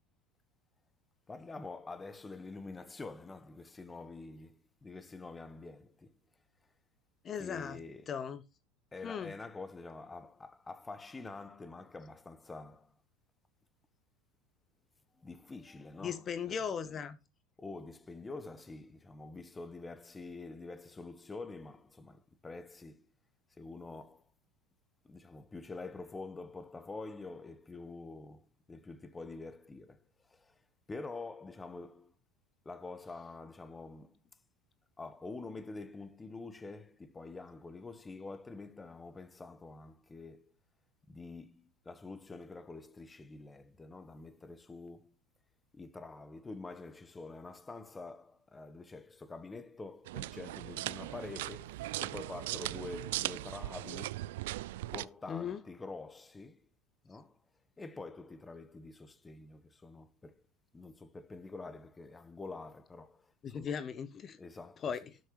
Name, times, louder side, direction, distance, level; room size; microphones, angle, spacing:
voice 1, 1.3-6.1 7.4-8.1 8.9-12.9 15.2-17.0 17.6-23.1 23.6-24.2 25.0-30.5 30.9-32.1 32.6-34.2 35.0-40.5 41.1-45.1 45.7-54.2 54.9-56.7 57.0-57.4 57.8-60.4 60.7-63.7 64.4-64.8, left 3 dB, 15° left, 1.0 m, -47 dB
voice 2, 7.2-7.8 8.1-8.4 9.0-9.3 16.0-17.2 55.3-55.6 63.4-64.4 64.8-65.2, left 7 dB, 35° left, 0.9 m, -37 dB
sound 1, 50.1-55.0, right 17 dB, 75° right, 0.3 m, -39 dB
12.5 x 6.7 x 3.1 m
hypercardioid pair, 80°, 0 cm